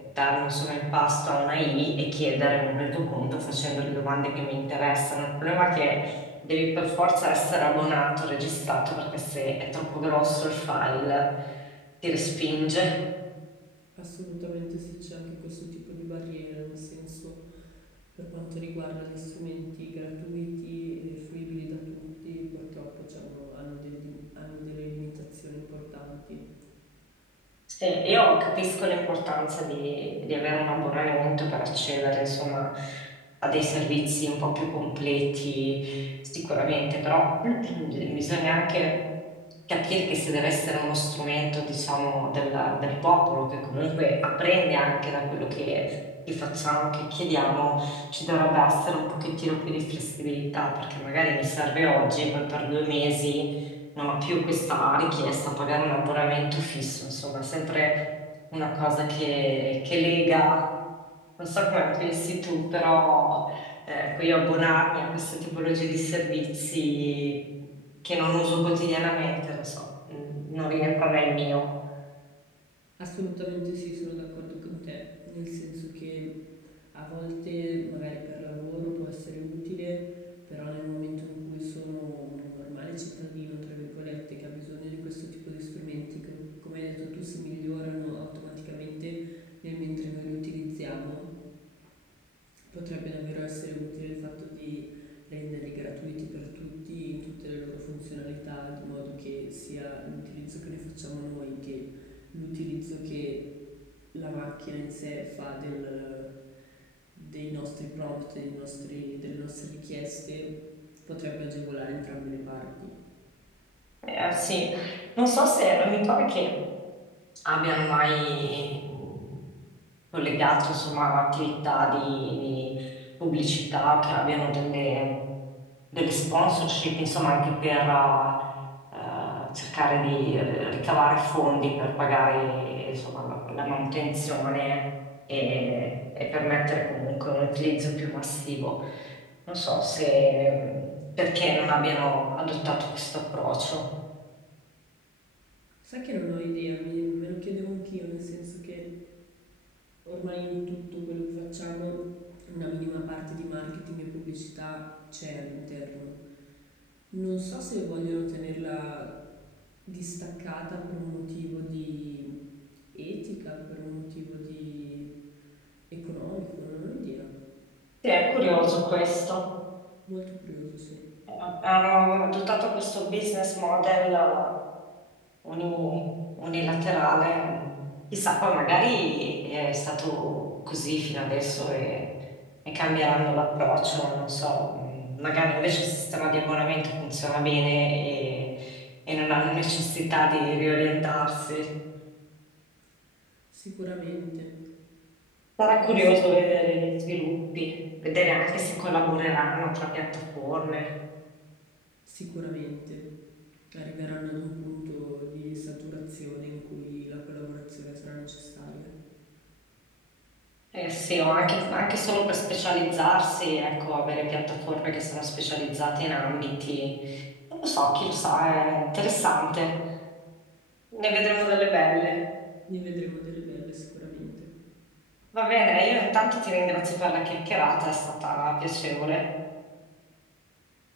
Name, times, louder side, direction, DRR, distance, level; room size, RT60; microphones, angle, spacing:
voice 1, 0.2-11.7 12.0-13.0 27.8-33.1 33.4-39.0 39.7-46.0 46.3-58.0 58.5-60.6 61.4-67.4 68.0-71.7 114.1-116.5 117.4-119.3 120.1-125.1 125.9-128.4 128.9-134.8 135.3-139.1 139.5-143.8 168.0-169.4 171.3-174.5 175.4-176.1 176.4-177.8 178.1-182.0 182.7-191.7 195.6-197.8 198.0-200.9 210.7-217.2 217.6-219.7 220.9-222.2 225.3-229.2, right 1 dB, 5° left, -5 dB, 0.8 m, -26 dB
voice 2, 14.0-17.4 18.2-22.9 23.1-25.1 25.4-26.4 73.0-75.0 75.3-76.3 76.9-80.0 80.5-89.4 89.6-91.3 92.7-94.8 95.3-101.8 102.3-103.4 104.1-106.3 107.2-110.5 111.1-112.9 145.8-148.8 150.1-152.0 152.5-154.8 155.1-156.1 157.1-159.1 159.9-162.4 162.9-165.1 165.9-167.3 170.1-171.0 193.5-194.5 195.8-196.0 202.1-203.0 203.7-208.9 222.7-224.3, equal, 40° right, -1 dB, 0.5 m, -37 dB
6.3 x 2.2 x 3.2 m, 1.4 s
head